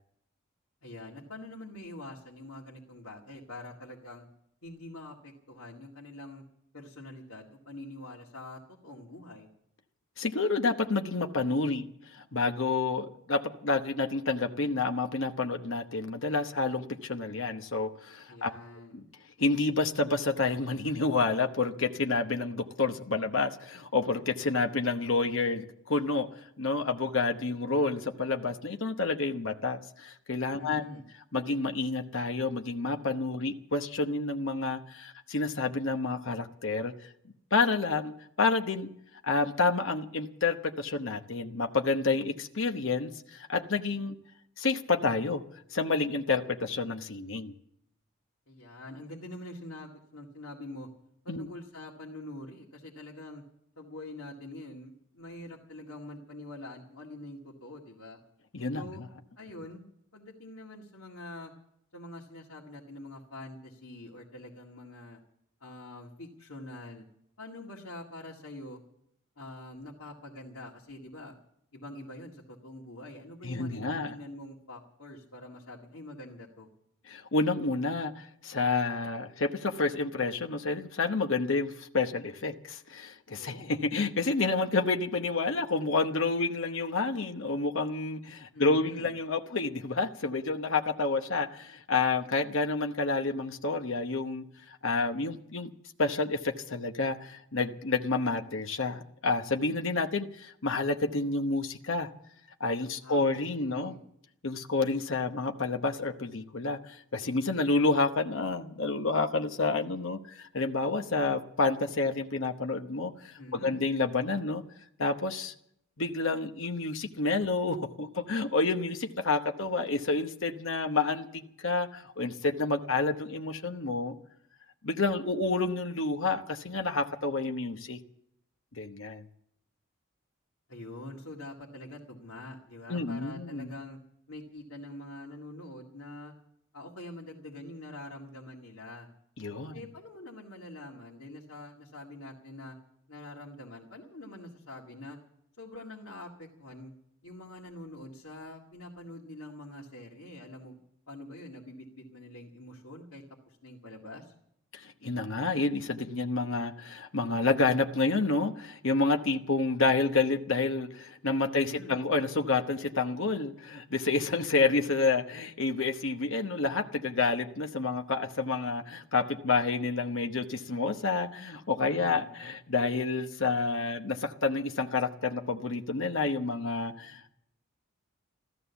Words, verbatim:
Ayan, at paano naman maiiwasan yung mga ganitong bagay para talagang hindi maapektuhan yung kanilang personalidad o paniniwala sa totoong buhay? Siguro dapat maging mapanuri bago dapat lagi nating tanggapin na ang mga pinapanood natin madalas halong piksyonal 'yan. So, ah, Ayan, hindi basta-basta tayong maniniwala porket sinabi ng doktor sa palabas o porket sinabi ng lawyer kuno 'no, abogado yung role sa palabas na ito na talaga yung batas. Kailangan mm, maging maingat tayo, maging mapanuri, questionin ng mga sinasabi ng mga karakter para lang para din, um, tama ang interpretasyon natin, mapaganda yung experience at naging safe pa tayo sa maling interpretasyon ng sining. ayan. Ang ganda naman ng sinabi ng sinabi mo Hmm, patungkol sa panunuri kasi talagang sa buhay natin ngayon mahirap talagang man paniwalaan kung alin na yung totoo, 'di ba? yun na nga. So, ayun, pagdating naman sa mga sa mga sinasabi natin na mga fantasy or talagang mga, ah, fictional, paano ba siya para sa'yo, um, napapaganda? Kasi 'di ba, ibang-iba 'yun sa totoong buhay. Ano ba yung Yun mga nga. tinitingnan mong factors para masabing, "Ay maganda 'to"? Unang-una sa siyempre sa first impression 'no, sana sana maganda yung special effects. Kasi kasi hindi naman ka puwedeng maniwala kung mukhang drawing lang yung hangin o mukhang drawing lang Mm, yung apoy, 'di ba? So medyo nakakatawa siya. Ah, kahit gaano man kalalim ang istorya yung, um, yung yung special effects talaga nag nagma-matter siya. Ah, sabihin na din natin mahalaga din yung musika, ah, yung ah, scoring okey. 'no? Yung scoring sa mga palabas or pelikula. Kasi minsan naluluha ka na, naluluha ka na sa ano 'no, halimbawa sa pantaseryeng pinapanood mo, maganda Mm, yung labanan 'no, tapos biglang yung music mellow o yung music nakakatuwa, eh, so instead na maantig ka o instead na mag-alab yung emosyon mo, biglang uurong yung luha kasi nga nakakatawa yung music, ganyan. ayun. So, dapat talaga tugma, 'di ba? Para Mm. talagang makita ng mga nanonood na, ah, o kaya madagdagan yung nararamdaman nila. Eh, Yun. paano mo naman malalaman dahil nasa nasabi natin na nararamdaman, paano mo naman nasasabi na sobra ng naapektuhan yung mga nanonood sa pinapanood nilang mga serye? Alam mo paano ba yun, nabibitbit ba nila yung emosyon kahit tapos na yung palabas? Yun na nga, yun isa din yan mga mga laganap ngayon 'no, yung mga tipong dahil galit dahil namatay si Mm, Tanggol or nasugatan si Tanggol dun sa isang serye sa A B S C B N 'no, lahat nagagalit na sa mga ka sa mga kapitbahay nilang medyo tsismosa o kaya dahil sa nasaktan ng isang karakter na paborito nila yung mga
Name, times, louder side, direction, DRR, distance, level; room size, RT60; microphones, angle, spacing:
voice 1, 0.8-4.3 4.6-6.4 6.7-9.5 18.3-19.1 30.6-31.0 48.5-50.9 51.4-53.4 53.8-58.2 58.7-59.0 59.4-59.8 60.1-61.5 61.9-65.2 65.6-67.0 67.4-68.8 69.4-71.4 71.7-76.7 83.4-83.7 88.5-89.1 103.0-104.0 113.4-113.8 130.7-134.0 134.3-136.3 136.7-139.1 139.7-142.8 143.1-145.2 145.6-146.9 147.2-150.8 151.1-154.3 161.5-162.0 171.9-172.3, left 1 dB, 80° left, -3 dB, 2.0 m, -45 dB
voice 2, 10.2-11.9 12.1-18.5 18.9-19.0 19.4-26.3 26.6-30.8 31.3-36.9 37.5-38.9 39.2-44.2 44.6-45.4 45.7-47.5 51.3-51.5 58.5-58.8 73.4-74.1 77.1-95.7 96.0-102.1 102.6-103.9 104.4-114.6 115.0-115.5 116.0-124.1 124.8-128.0 128.8-129.2 132.9-133.7 139.4-139.8 154.7-177.3, left 3 dB, 65° left, 5 dB, 1.0 m, -29 dB
15.0 x 13.0 x 7.0 m, 0.73 s
head